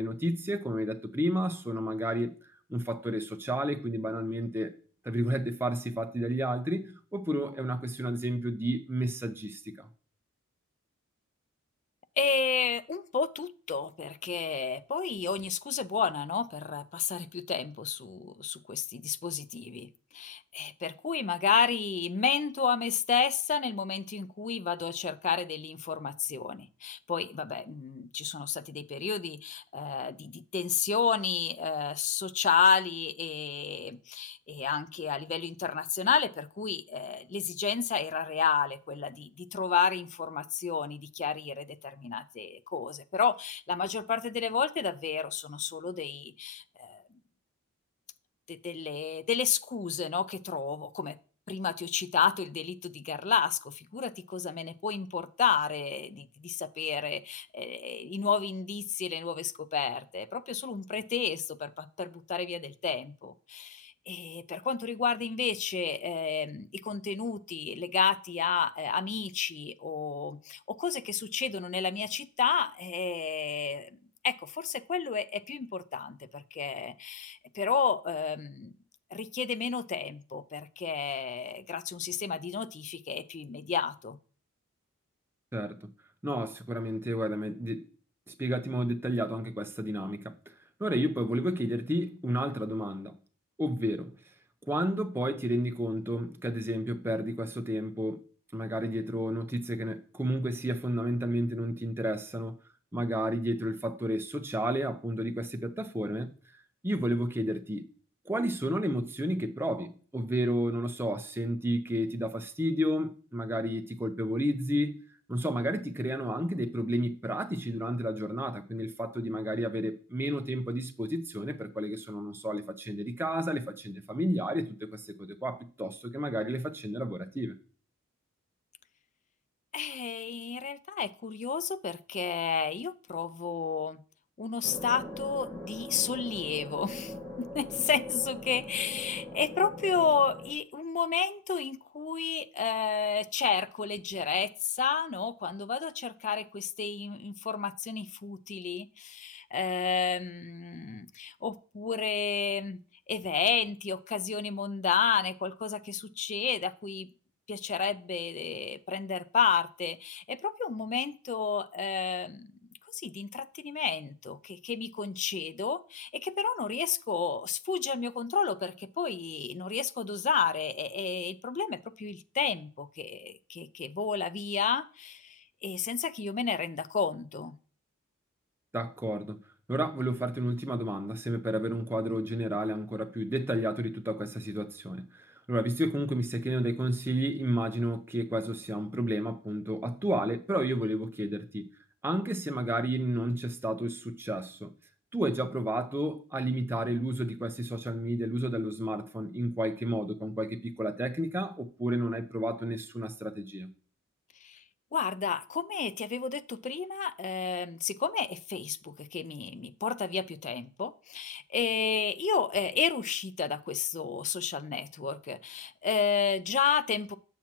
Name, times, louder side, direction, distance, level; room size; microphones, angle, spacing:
voice 1, 0.0-2.3 2.7-4.7 5.0-9.9 85.5-85.9 86.2-87.8 88.3-90.3 90.8-93.1 93.6-94.1 94.7-98.2 98.5-102.6 102.9-106.3 106.8-107.9 108.3-115.0 115.3-127.5 178.7-179.4 179.7-191.7 192.0-194.7 195.1-203.7, equal, 10° right, 0.6 m, -31 dB
voice 2, 12.2-19.9 20.1-47.0 48.5-51.2 51.5-74.0 74.2-78.7 79.1-84.2 129.7-134.0 134.4-152.8 153.1-157.1 157.5-162.5 162.9-177.6 204.4-204.6 204.9-217.1, left 6 dB, 35° left, 0.3 m, -31 dB
sound 1, 134.6-140.5, left 1 dB, 15° left, 1.3 m, -42 dB
7.3 x 7.2 x 2.9 m
head